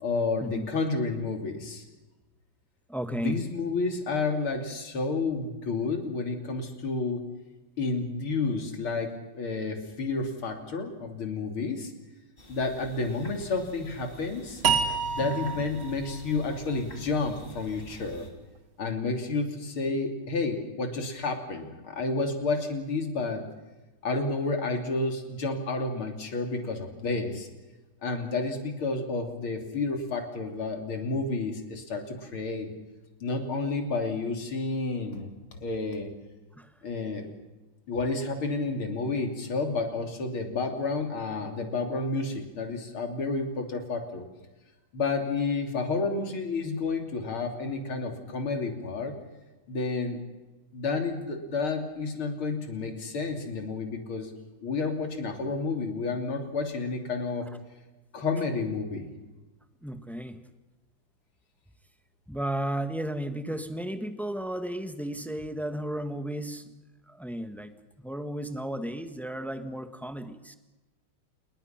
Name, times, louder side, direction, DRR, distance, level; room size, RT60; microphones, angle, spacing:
voice 1, 0.0-1.8 3.1-7.3 7.8-11.9 12.5-14.6 15.1-18.3 18.8-23.5 24.0-27.5 28.0-32.7 33.2-36.1 36.8-37.3 37.9-44.2 44.9-49.2 49.7-50.2 50.7-54.3 54.6-57.5 58.1-59.1, left 3 dB, 75° left, 4 dB, 3.8 m, -30 dB
voice 2, 2.9-3.4 14.8-15.6 36.6-36.7 59.8-60.4 62.3-66.6 67.1-67.7 68.0-70.6, right 1 dB, ahead, 8 dB, 1.1 m, -34 dB
sound 1, 12.4-18.3, equal, 25° left, 3.3 m, -49 dB
sound 2, 14.6-17.8, right 6 dB, 55° right, 2.0 m, -30 dB
28.0 x 21.0 x 5.9 m, 1.1 s
omnidirectional pair, 2.3 m